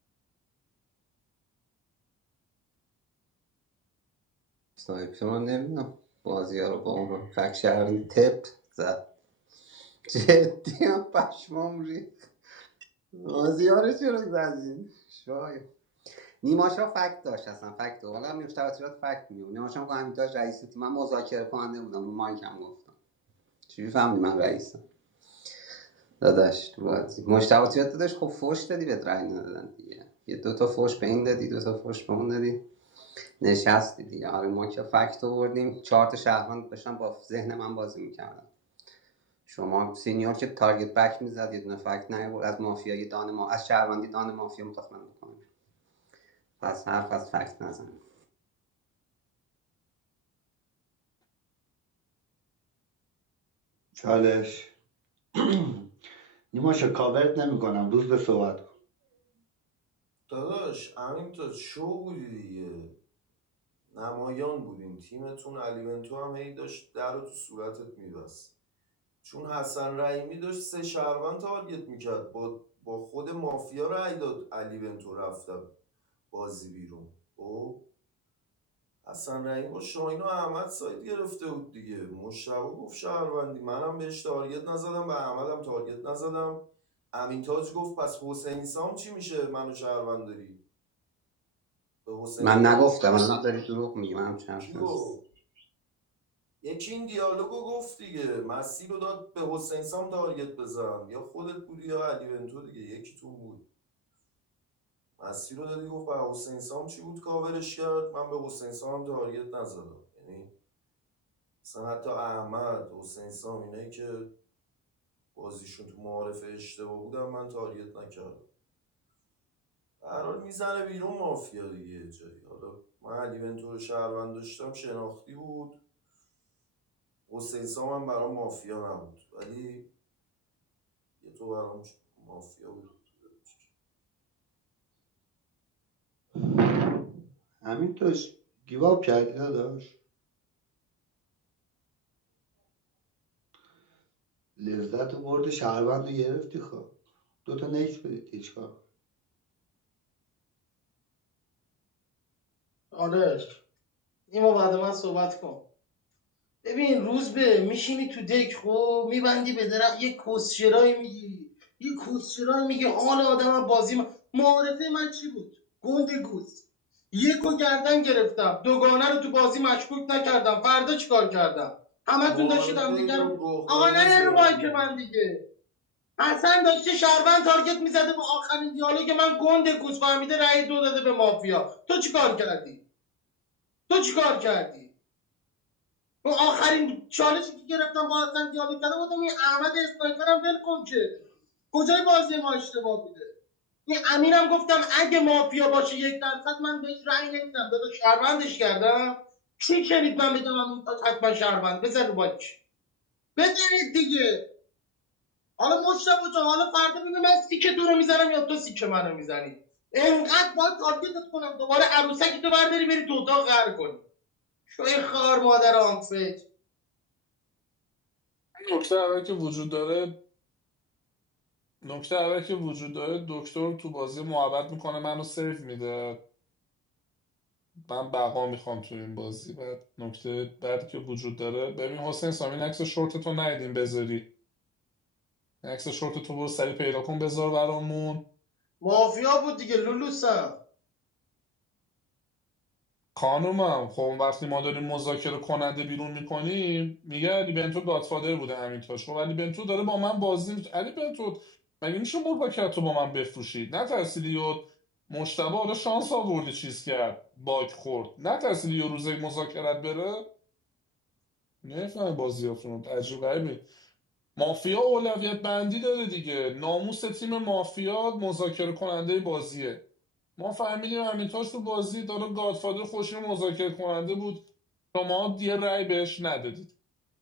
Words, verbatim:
سنایپر من نمیدونم بازی ها رو با اون فکر شهری تپ زد. جدی هم پشمام ریخت. بازی ها رو چرا زدین؟ شاید نیماشا فکت داشت، اصلا فکت داشت. حالا مشتبهات فکت میگم. نیماشا میگم همین داشت رئیس تیم، من مذاکره کننده بودم، رو مایکم گفتم. چجوری فهمیدی من رئیسم؟ داداش تو بازی مشتبهات داداش خب فوش دادی بهت رأی ندادن دیگه. یه دو تا فوش به این دادی، دو تا فوش به اون دادی. نشستی دیگه. آره ما که فکت آوردیم، چهار تا شهروند داشتن با ذهن من بازی میکردن. شما سینیور که تارگت بک میزد، یه دونه فکت نیاورد از مافیای دان ما، از شهروندی دان مافیا می‌خواست من بکنم. پس حرف از فکت نزن. چالش نیماشو کاورت نمی کنم، روز به صحبت کن. داداش همین تا شو بودی دیگه، نمایان بودین تیمتون. علی بنتو هم هی داشت در رو تو صورتت میبست، چون حسن رحیمی داشت سه شهروند تارگت میکرد، با با خود مافیا رای داد علی بنتو رفته بازی بیرون. او حسن رحیمی با شاهین و احمد سایت گرفته بود دیگه. مشتبه گفت شهروندی، منم بهش تارگت نزدم، به احمدم تارگت نزدم. امین تاج گفت پس حسین سام چی میشه منو شهروند داری؟ من نگفتم، من داری دروغ میگی. من چند یکی این دیالوگو گفت دیگه، مسیر رو داد به حسین سام تارگت بزن، یا خودت بودی یا علی بنتو دیگه، یکی تو بود. مسیر رو دادی گفت به حسین سام چی بود کاورش کرد، من به حسین سام تارگت نزدم. یعنی مثلا حتی احمد، حسین سام، اینایی که بازیشون تو معارفه اشتباه بودن من تارگت نکردم. هرحال میزنه بیرون مافیا دیگه جایی. حالا من علی بنتو رو شهروند داشتم، شناختی بود. حسین سام هم برام مافیا نبود، ولی یه تو برام مافیا بود. همین توش گیواب کردی داداش؟ لذت و برد شهروند رو گرفتی. خب دوتا نکس بدید هیچ کار. آرش نیما بعد من صحبت کن. ببین روز به میشینی تو دک خب میبندی به درخت، یه کسچرایی میگی، یه کسچرایی میگی حال آدم بازی. من معارفه من چی بود؟ گنده گوز یکو گردن گرفتم، دوگانه رو تو بازی مشکوک نکردم. فردا چیکار کردم؟ همتون داشتید هم دیگه رو آقا نه رو مایک من دیگه. حسن داشته شهروند تارگت میزده با آخرین دیالوگ من، گنده گوز فهمیده رأی دو داده به مافیا. تو چیکار کردی؟ تو چیکار کردی؟ اون آخرین چالشی که گرفتم با حسن دیالوگ کردم، گفتم این احمد اسنایپرم ول کن که کجای بازی ما اشتباه بوده. این امینم گفتم اگه مافیا باشه یک درصد من بهش رأی نمیدم، دادا شهروندش کردم. چی شنید من بگم امین تاج حتما شهروند؟ بزن رو باک بزنید دیگه. حالا مشتبه جان، حالا فردا ببین من سیک تو رو میزنم یا تو سیک منو میزنی. انقدر باید تارگتت کنم دوباره عروسکی تو برداری بری تو اتاق غر کنی. شوی خار مادر آنفت. نکته اول که وجود داره نکته اول که وجود داره دکتر تو بازی محبت میکنه، منو سیف میده، من بقا میخوام تو این بازی. بعد نکته بعدی که وجود داره، ببین حسین سام این عکس شورت تو ندیدیم بذاری، عکس شورت تو برو سری پیدا کن بذار برامون. مافیا بود دیگه لولوسم خانومم. خب وقتی ما داریم مذاکره کننده بیرون میکنیم میگه علی بنتو گادفادر بوده همین تاش. خب علی بنتو داره با من بازی می... علی بنتو مگه میشه مذاکره تو با من بفروشید؟ نترسیدی و مجتبی حالا شانس آوردی چیز کرد باگ خورد، نترسیدی یه روزه مذاکرت بره؟ نفهم بازیاتون عجیب غریبی. مافیا اولویت بندی داره دیگه، ناموس تیم مافیا مذاکره کننده بازیه. ما فهمیدیم همین تاش تو بازی داره گادفادر خوشی مذاکره کننده بود، شما یه رأی بهش ندادید.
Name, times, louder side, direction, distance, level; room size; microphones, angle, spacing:
voice 1, 4.9-5.9 6.2-8.3 8.8-9.0 9.7-12.0 12.5-12.7 13.2-14.9 15.1-15.6 16.1-22.7 23.8-24.7 25.4-25.9 26.2-30.0 30.3-32.6 33.0-38.4 39.6-45.3 46.6-47.9 92.4-94.8, right 5 dB, 40° right, 0.8 m, -27 dB
voice 2, 54.0-54.7 55.3-56.3 56.5-58.5 136.3-137.0 137.6-138.3 138.7-139.8 144.6-146.8 147.5-148.7, right 5 dB, 90° right, 1.0 m, -26 dB
voice 3, 60.3-62.9 63.9-68.5 69.2-72.6 72.8-75.6 76.3-77.0 77.4-77.8 79.1-86.6 87.1-90.5 92.1-92.8 94.6-95.1 96.6-103.5 105.2-110.4 111.6-114.3 115.4-118.4 120.0-122.7 123.0-125.7 127.3-129.8 131.2-131.8 132.2-132.8 172.2-174.8, right 3 dB, 75° right, 1.6 m, -34 dB
voice 4, 152.9-153.4 154.3-155.5 156.6-161.5 161.8-164.1 164.3-165.4 165.8-166.4 167.1-171.7 172.1-173.3 173.7-175.4 176.2-182.8 183.9-184.9 186.2-191.1 191.7-193.3 193.9-199.2 199.6-202.5 203.4-204.4 205.6-209.5 209.9-214.0 214.8-216.3 238.8-240.5, left 4 dB, 45° left, 1.1 m, -23 dB
voice 5, 218.5-220.1 221.8-226.2 227.9-234.2 235.6-238.2 243.2-251.6 251.8-254.6 255.1-260.2 261.6-263.9 264.4-269.8 270.4-274.4 274.9-276.6, left 2 dB, 15° left, 0.4 m, -30 dB
4.1 x 3.2 x 3.1 m
cardioid pair, 90°, 30 cm